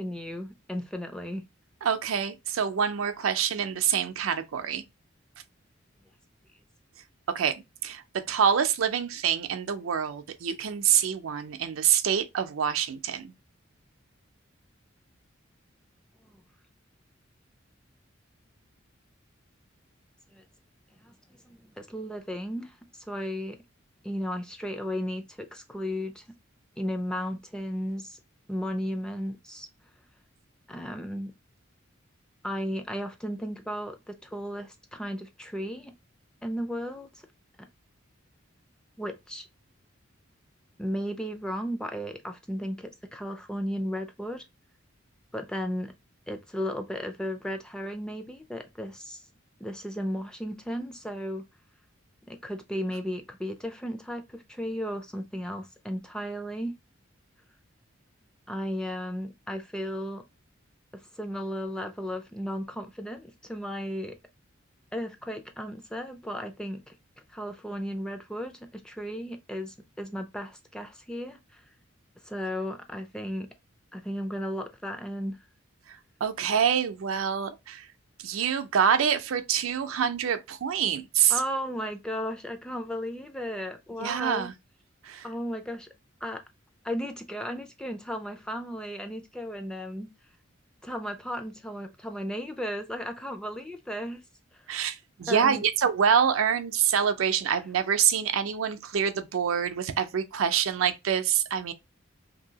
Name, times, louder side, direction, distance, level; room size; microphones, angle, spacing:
voice 1, 0.0-1.4 16.2-16.4 20.3-20.4 21.0-21.1 21.5-22.8 23.1-23.6 24.0-26.2 26.8-28.2 28.5-29.7 30.7-31.3 32.4-35.9 36.4-37.1 39.0-39.4 40.8-44.4 45.3-45.9 46.3-49.2 49.6-51.4 52.3-56.7 58.5-60.2 60.9-64.2 64.9-66.9 67.3-71.6 72.2-73.5 73.9-75.4 81.3-84.5 85.2-85.9 86.2-86.4 86.8-90.1 90.8-94.2 94.5-94.6 95.3-95.6, equal, 5° left, 0.3 m, -35 dB
voice 2, 1.8-4.8 7.3-13.3 76.2-77.9 78.2-81.4 84.0-84.5 85.0-85.3 94.7-101.7, right 8 dB, 90° right, 0.4 m, -26 dB
2.7 x 2.7 x 2.7 m
head